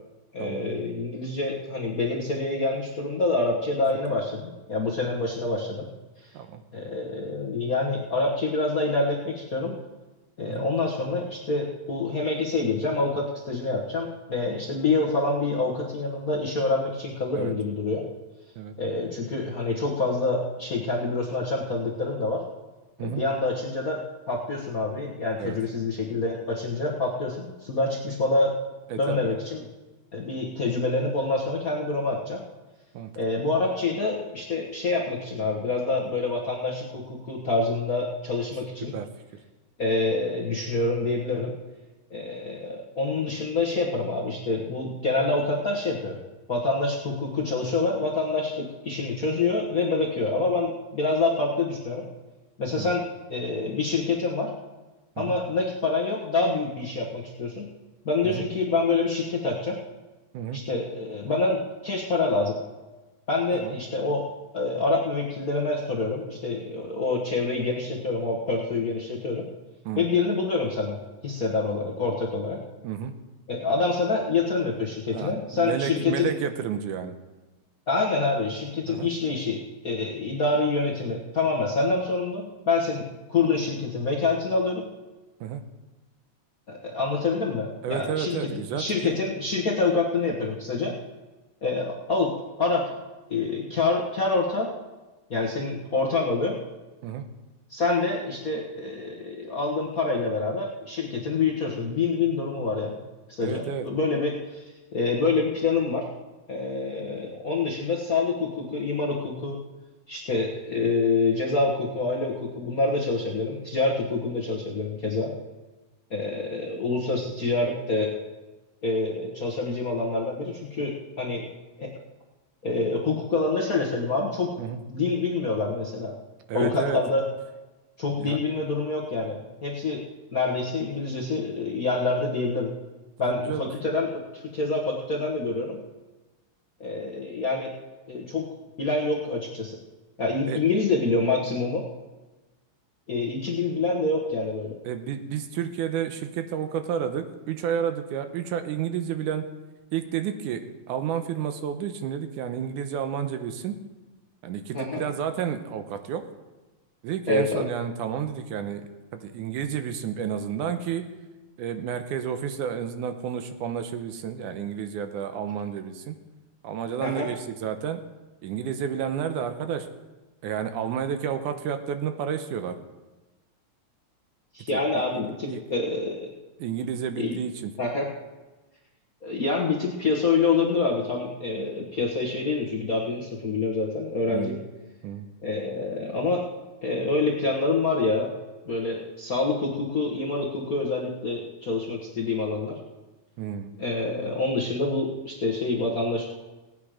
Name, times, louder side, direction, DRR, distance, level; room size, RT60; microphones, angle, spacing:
voice 1, 0.3-5.9 6.7-9.8 10.4-18.0 18.8-22.4 23.0-24.0 24.3-28.5 29.0-29.6 30.1-32.4 33.1-38.9 39.8-41.5 42.1-46.1 46.5-52.0 52.6-53.0 53.3-54.5 55.2-57.7 58.0-59.8 60.5-62.6 63.3-64.2 64.5-69.5 69.9-71.0 71.2-72.6 73.5-76.3 77.9-83.0 83.3-84.9 86.7-88.5 88.7-90.9 91.6-92.3 92.6-93.0 93.3-94.7 95.3-96.6 97.7-102.9 103.3-104.6 104.9-106.1 106.5-109.6 110.1-115.3 116.1-118.1 118.8-121.5 121.8-121.9 122.6-124.5 124.9-126.1 126.5-127.2 128.0-130.0 130.3-132.7 133.2-134.1 134.3-135.8 136.8-137.7 138.1-138.5 138.8-139.8 140.2-141.9 143.1-144.8 154.7-155.0 157.3-157.7 167.0-167.3 174.5-176.3 177.2-177.4 177.8-178.1 179.2-184.6 185.4-186.4 186.8-188.3 188.6-192.8 193.8-196.3, left 3 dB, 45° left, -3 dB, 1.2 m, -26 dB
voice 2, 28.9-29.3 32.9-33.1 38.9-39.1 52.8-52.9 55.2-55.4 58.2-58.4 60.3-60.6 63.5-63.8 69.9-70.1 72.8-73.1 75.1-77.1 78.9-79.1 85.4-85.6 87.8-88.8 97.0-97.3 103.4-103.8 124.6-124.8 126.5-127.0 128.2-128.4 133.2-133.7 140.5-140.6 144.8-149.4 149.9-150.6 150.9-153.8 154.4-156.2 157.0-158.9 159.1-161.0 161.6-166.2 166.6-168.0 168.4-169.9 170.4-172.8 174.7-175.0 175.5-175.6 176.6-177.7 184.3-184.6 185.0-185.3 193.4-193.7, right 8 dB, 85° right, 8 dB, 2.4 m, -31 dB
18.0 x 9.1 x 4.9 m, 1.1 s
omnidirectional pair, 3.5 m